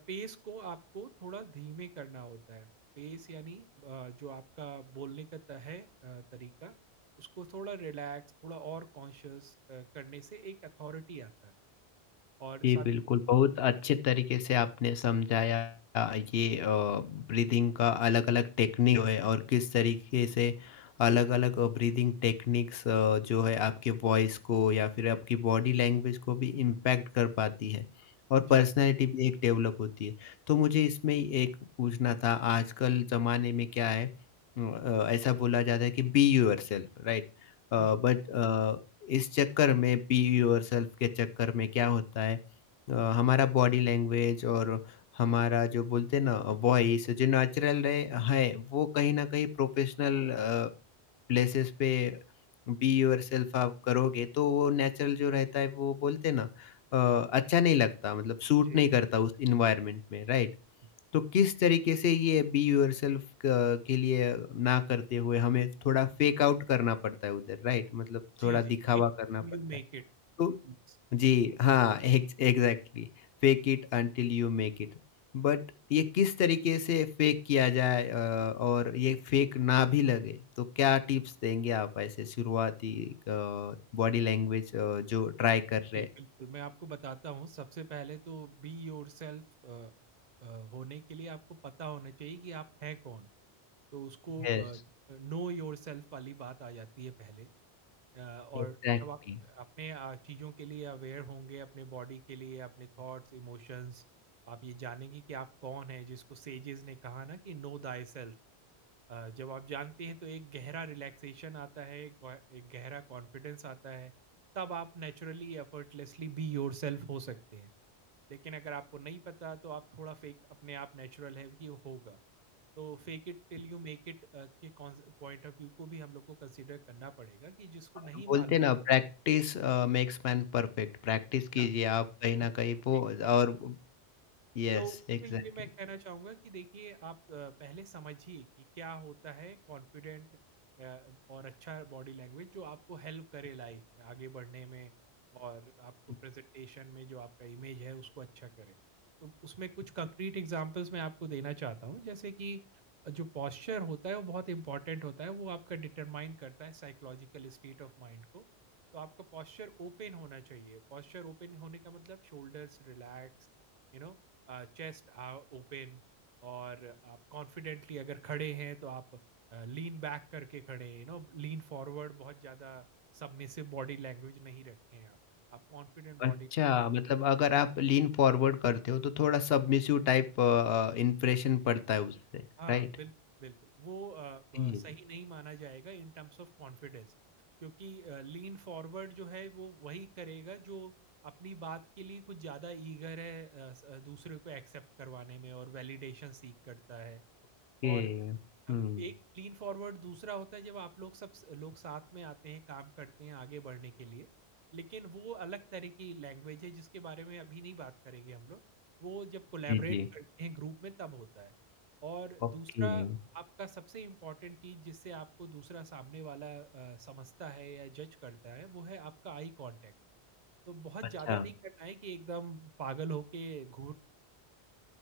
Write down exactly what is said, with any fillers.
Pace को आपको थोड़ा धीमे करना होता है। पेस यानी अ, जो आपका बोलने का त है अ, तरीका, उसको थोड़ा रिलैक्स, थोड़ा और कॉन्शियस अ, करने से एक अथॉरिटी आता है और जी, साथ ही बिल्कुल, बहुत अच्छे तरीके से आपने समझाया अ, ये अ, ब्रीथिंग का अलग-अलग टेक्निक है और किस तरीके से अलग-अलग ब्रीथिंग टेक्निक्स अ, जो है आपके वॉइस को या फिर आपकी बॉडी लैंग्वेज को भी इम्पैक्ट कर पाती है और जी। पर्सनैलिटी भी एक डेवलप होती है। तो मुझे इसमें ही एक पूछना था, आजकल ज़माने में क्या है अ अ, ऐसा बोला जाता है कि be yourself, right? A, hmm, but अ, इस चक्कर में बी योरसेल्फ के चक्कर में क्या होता है, अ, हमारा बॉडी लैंग्वेज और हमारा जो बोलते हैं ना वॉइस जो नेचुरल है है वो कहीं न कहीं प्रोफेशनल अ, प्लेसेस पे बी योरसेल्फ आप करोगे तो वो नेचुरल जो रहता है वो बोलते हैं ना अ, अच्छा नहीं लगता, मतलब सूट जी। नहीं करता उस एनवायरनमेंट में, राइट? तो किस तरीके से ये बी योरसेल्फ क के लिए ना करते हुए हमें थोड़ा फेक आउट करना पड़ता है उधर, राइट? मतलब जी, थोड़ा जी, फेक दिखावा इट करना टिल यू पड़ता है। Make it. तो जी, हाँ, eggs exactly, fake it until you make it. But ये किस तरीके से फेक किया जाए अ, और ये फेक ना भी लगे, तो क्या टिप्स देंगे आप ऐसे शुरुआती अ, बॉडी लैंग्वेज अ, जो ट्राई कर रहे जी, हैं? बिल्कुल, मैं आपको बताता हूँ। सबसे पहले तो बी योरसेल्फ अ अ, होने के लिए आपको पता होना चाहिए कि आप हैं कौन? तो उसको अ, यस, नो योरसेल्फ वाली बात आ जाती है पहले। अ, और जब आप एग्ज़ैक्टली। अपने अ, चीज़ों के लिए अवेयर होंगे, अपने बॉडी के लिए, अपने थॉट्स, इमोशंस, आप ये जानेंगे कि आप कौन हैं, जिसको सेजेस ने कहा ना कि नो थायसेल्फ। अ, जब आप जानते हैं तो एक गहरा रिलैक्सेशन आता है, एक ग एक गहरा कॉन्फिडेंस आता है, तब आप नेचुरली एफर्टलेसली बी योरसेल्फ हो सकते हैं। लेकिन अगर आपको नहीं पता तो आप थोड़ा फेक अपने आप नेचुरल है कि होगा। तो fake it till you make it a, के कॉन्स पॉइंट ऑफ व्यू को भी हम लोग को कंसीडर करना पड़ेगा कि जिसको नहीं बोलते हैं मालूम। ना प्रैक्टिस अ, मेक्स मैन परफेक्ट, प्रैक्टिस हाँ, कीजिए आप कहीं न कहीं वो जी। और तो यस, उसमें ये मैं एग्ज़ैक्टली। कहना चाहूँगा कि देखिए आप अ, पहले समझिए कि क्या होता है कॉन्फिडेंट अ, और अच्छा बॉडी लैंग्वेज जो आपको हेल्प करे लाइफ में आगे बढ़ने में और आपको प्रेजेंटेशन में जो आपका इमेज है उसको अच्छा करे। तो उसमें कुछ कंक्रीट एग्जांपल्स मैं आपको देना चाहता हूँ, जैसे कि जो पोस्चर होता है वो बहुत इंपॉर्टेंट होता है, वो आपका डिटरमाइन करता है साइकोलॉजिकल स्टेट ऑफ माइंड को। तो आपका पोस्चर ओपन होना चाहिए। पोस्चर ओपन होने का मतलब shoulders relax, you know, chest open, और आप कॉन्फिडेंटली अगर खड़े हैं तो आप लीन बैक करके खड़े हैं, यू नो, लीन फॉरवर्ड, बहुत ज़्यादा सबमिसिव बॉडी लैंग्वेज नहीं रखें आप आप कॉन्फिडेंट बॉडी अच्छा, लैंग्वेज। मतलब अगर आप लीन फॉरवर्ड करते हो तो थोड़ा सबमिसिव टाइप अ, इंप्रेशन पड़ता है उससे, हाँ, राइट? बिल्कुल, बिल्कुल। वो अ अ, जी, सही नहीं माना जाएगा इन टर्म्स ऑफ कॉन्फिडेंस, क्योंकि अ, लीन फॉरवर्ड जो है वो वही करेगा जो अपनी बात के लिए कुछ ज़्यादा ईगर है, अ, स दूसरे को एक्सेप्ट करवाने में और वैलिडेशन सीक करता है। और ओके, अ, हुँ, एक लीन फॉरवर्ड दूसरा होता है जब आप लोग सब स लोग साथ में आते हैं, काम करते हैं आगे बढ़ने के लिए। लेकिन वो अलग तरह की लैंग्वेज है जिसके बारे में अभी नहीं बात करेंगे हम लोग। वो जब जी, जी, कोलैबोरेट करते हैं ग्रुप में तब होता है। और ओके, दूसरा आपका सबसे इम्पोर्टेंट चीज़ जिससे आपको दूसरा सामने वाला अ, समझता है या जज करता है, वो है आपका आई कॉन्टैक्ट। तो बहुत ज़्यादा अच्छा, नहीं करना है कि एकदम पागल होके घूर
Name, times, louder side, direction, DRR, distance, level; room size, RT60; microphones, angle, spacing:
voice 1, 0.0-2.7 3.0-6.7 7.2-11.5 12.4-12.9 28.5-28.6 37.8-37.9 58.7-58.8 68.4-69.0 69.4-70.0 70.6-71.0 85.9-89.9 90.4-93.3 93.9-94.8 95.1-97.5 98.1-104.0 104.5-108.3 109.1-114.1 114.5-117.7 118.3-120.3 120.6-122.2 122.8-128.6 131.5-131.7 132.9-133.0 134.7-135.0 135.2-138.5 138.8-140.3 140.8-144.9 145.3-145.9 146.2-148.7 149.2-152.6 153.0-158.4 158.9-163.3 163.9-164.2 164.5-166.0 166.4-169.0 169.5-172.9 173.1-175.2 175.5-176.5 182.6-183.1 183.4-187.1 187.6-190.9 191.2-197.2 197.8-198.1 198.7-204.3 204.7-208.6 209.0-211.5 212.0-213.0 213.3-219.9 220.7-223.9, right 6 dB, 45° right, 14 dB, 0.7 m, -43 dB
voice 2, 12.6-27.8 28.3-31.5 31.8-34.1 34.6-37.2 37.7-42.4 42.9-44.8 45.1-50.7 51.3-52.2 52.7-60.5 61.1-69.4 70.4-70.6 71.1-73.1 73.4-74.9 75.3-75.6 75.9-86.1 94.4-94.6 98.5-99.0 99.3-99.4 128.3-133.8 134.6-134.8 135.1-135.4 176.2-182.4 182.7-182.9 184.6-184.8 197.8-198.4 198.7-199.0 209.7-210.1 212.4-212.5 212.8-213.1 221.3-221.4, left 9 dB, 65° left, 13 dB, 0.9 m, -28 dB
11.0 x 5.5 x 4.5 m, 0.34 s
omnidirectional pair, 1.1 m